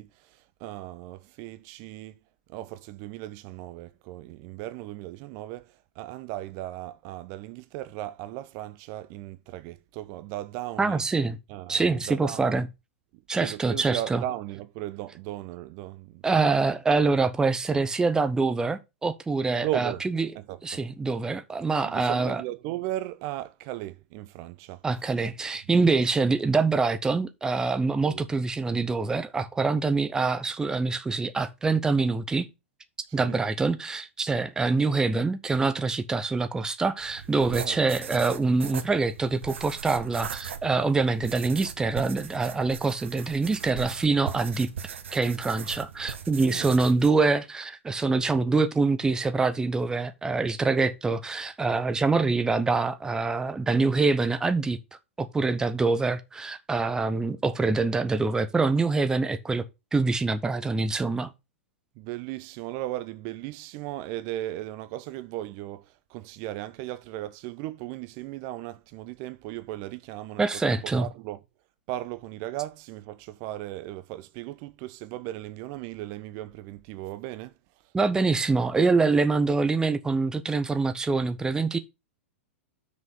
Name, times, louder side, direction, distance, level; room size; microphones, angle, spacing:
voice 1, 0.0-2.2 2.5-11.0 11.5-12.6 13.1-16.2 19.5-20.0 20.3-20.8 21.8-24.8 28.1-28.3 33.1-33.4 37.5-37.8 46.5-46.7 61.9-71.4 71.9-77.6, right 15 dB, 40° right, 0.7 m, -37 dB
voice 2, 10.8-11.4 11.7-12.7 13.3-14.2 16.2-20.3 20.6-22.4 24.8-32.5 33.1-44.7 45.1-54.8 55.2-59.6 59.9-61.3 70.4-71.1 77.9-81.8, right 3 dB, 10° right, 0.7 m, -25 dB
sound 1, 37.0-47.1, right 7 dB, 65° right, 1.1 m, -39 dB
6.2 x 5.4 x 6.6 m
figure-of-eight pair, 100°, 7 cm